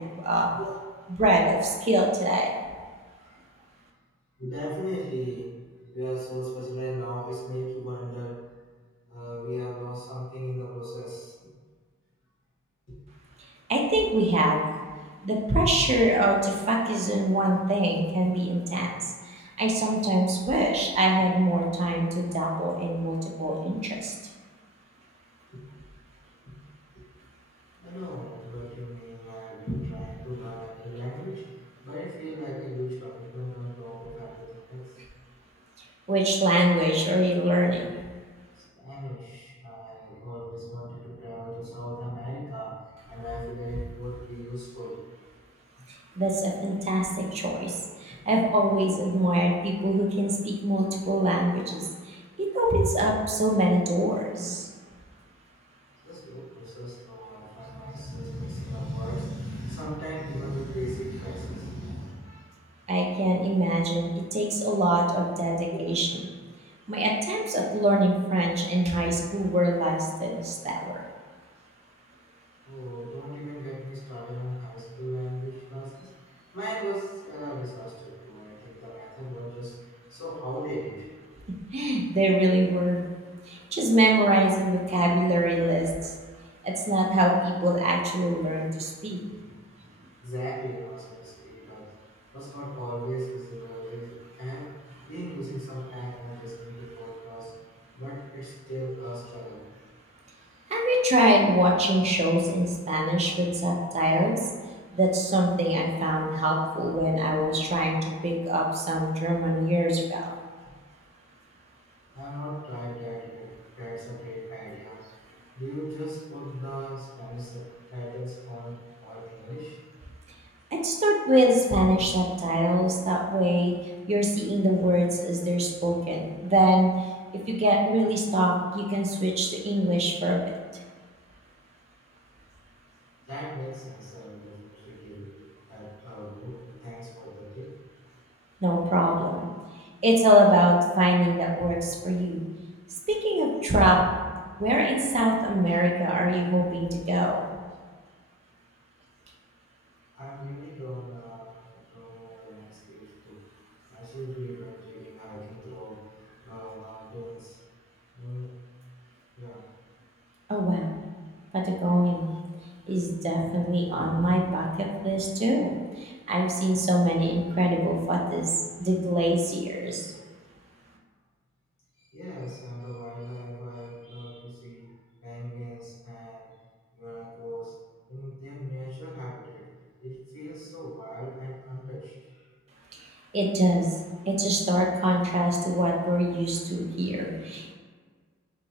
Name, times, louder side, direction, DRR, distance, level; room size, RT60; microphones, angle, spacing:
voice 1, 0.0-0.5 1.2-2.6 13.7-14.7 15.2-18.9 19.3-24.1 36.1-37.9 46.2-47.7 48.0-51.8 52.1-54.7 62.9-66.1 66.9-70.9 81.7-83.0 83.5-86.1 86.6-89.2 100.7-104.4 104.9-108.0 108.2-110.3 120.7-123.7 124.1-126.9 127.5-130.4 138.6-139.5 140.0-142.4 143.1-144.0 144.6-147.5 160.5-161.0 161.5-162.3 162.9-168.5 168.8-170.0 183.3-183.9 184.3-187.7, right 1 dB, 35° right, 0 dB, 0.5 m, -24 dB
voice 2, 0.6-1.1 3.2-3.6 4.4-5.5 5.9-8.4 9.1-11.5 12.9-13.0 25.5-25.8 26.5-26.6 26.9-27.0 27.8-35.0 38.5-45.0 56.0-62.6 65.7-65.8 72.6-79.8 80.1-81.1 90.2-91.9 92.3-94.7 95.1-97.5 97.9-99.8 112.1-115.1 115.5-119.8 133.3-137.7 150.1-153.4 153.9-157.6 158.1-158.5 159.4-159.7 172.0-174.9 175.2-176.5 176.9-177.8 178.1-179.7 180.0-182.5, equal, 90° left, -9 dB, 1.1 m, -38 dB
2.8 x 2.8 x 4.0 m, 1.5 s
head